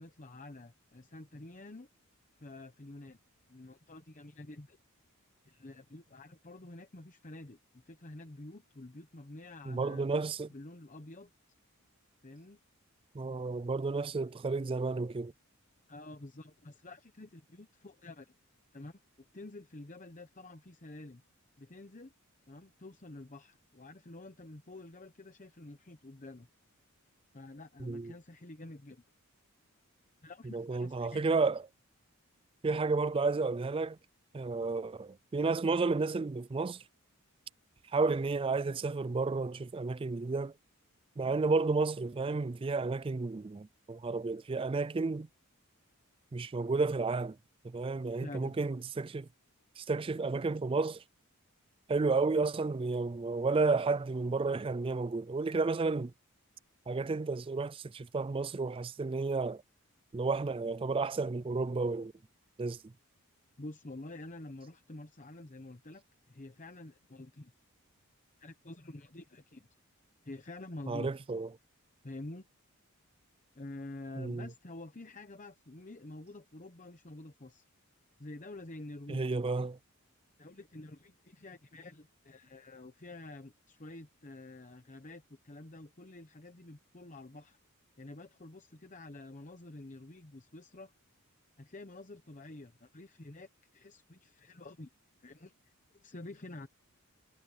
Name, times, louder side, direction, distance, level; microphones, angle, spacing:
voice 1, 0.0-1.9 2.3-3.2 3.5-4.8 5.4-10.1 10.5-11.3 12.2-12.6 15.9-18.3 18.7-19.0 19.3-21.2 21.6-22.1 22.5-26.5 27.3-29.0 30.2-31.2 48.2-48.6 63.6-67.5 68.4-69.7 70.2-71.1 72.0-72.5 73.6-77.7 78.2-79.2 80.4-87.6 88.0-90.9 91.6-94.9 95.2-96.7, left 2 dB, 35° left, 0.9 m, -48 dB
voice 2, 9.7-10.5 13.1-15.3 27.8-28.1 30.5-31.6 32.6-34.0 34.3-36.8 37.9-40.5 41.2-45.3 46.3-47.4 47.6-49.3 49.8-51.0 51.9-56.1 56.9-59.6 60.1-62.1 62.6-62.9 70.9-71.5 74.2-74.5 79.1-79.8, right 3 dB, 25° right, 0.3 m, -32 dB
head